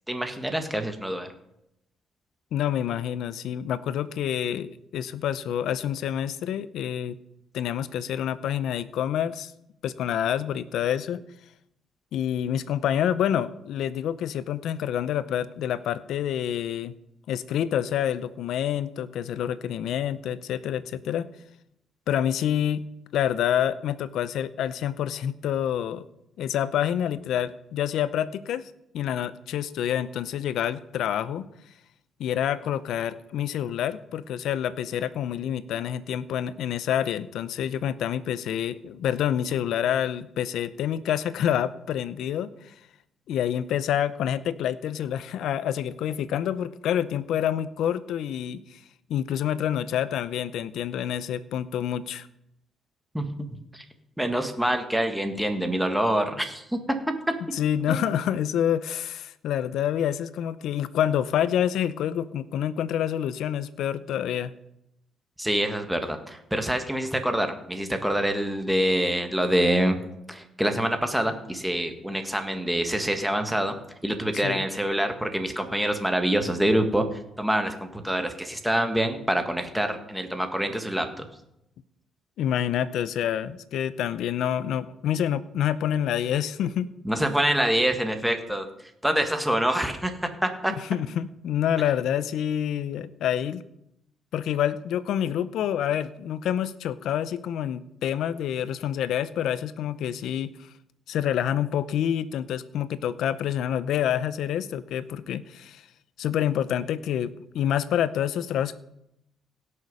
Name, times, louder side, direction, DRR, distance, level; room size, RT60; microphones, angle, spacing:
voice 1, 0.1-1.3 53.1-53.5 53.7-53.8 54.2-57.3 57.9-58.0 65.4-70.0 70.3-73.7 74.0-81.2 87.0-88.7 89.0-90.7, right 1 dB, 5° right, 6 dB, 1.7 m, -26 dB
voice 2, 2.5-7.2 7.5-9.5 9.8-11.2 12.1-16.9 17.3-21.3 22.1-22.8 23.1-26.0 26.4-31.5 32.2-42.7 43.3-48.8 49.1-52.3 57.5-64.5 74.4-74.6 82.4-86.9 90.8-93.6 94.3-100.5 101.1-105.8 106.2-108.8, left 10 dB, 80° left, 15 dB, 0.6 m, -27 dB
17.0 x 6.5 x 5.5 m, 0.81 s
cardioid pair, 90°, 0 cm